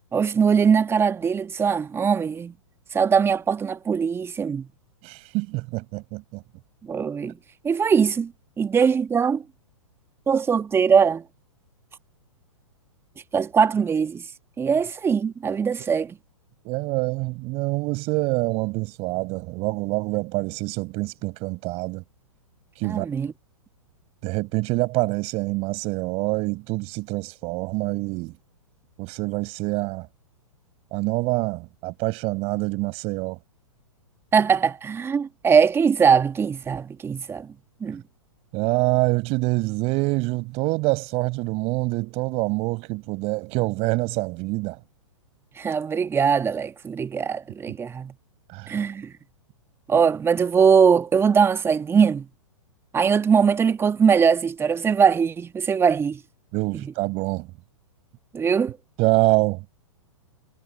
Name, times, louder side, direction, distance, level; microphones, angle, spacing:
voice 1, 0.1-2.5 2.9-4.7 6.9-7.3 7.6-8.3 8.6-9.4 10.3-11.2 13.3-14.2 14.6-16.1 22.8-23.3 34.3-37.5 37.8-38.0 45.6-48.1 48.7-49.1 49.9-52.3 52.9-56.2 56.8-56.9 58.3-58.8, right 6 dB, 15° right, 1.3 m, -21 dB
voice 2, 5.0-6.4 16.6-22.0 22.8-23.1 24.2-28.3 29.0-30.1 30.9-33.4 38.5-44.8 48.5-48.7 56.5-57.5 59.0-59.6, right 25 dB, 35° right, 5.0 m, -25 dB
figure-of-eight pair, 115°, 17 cm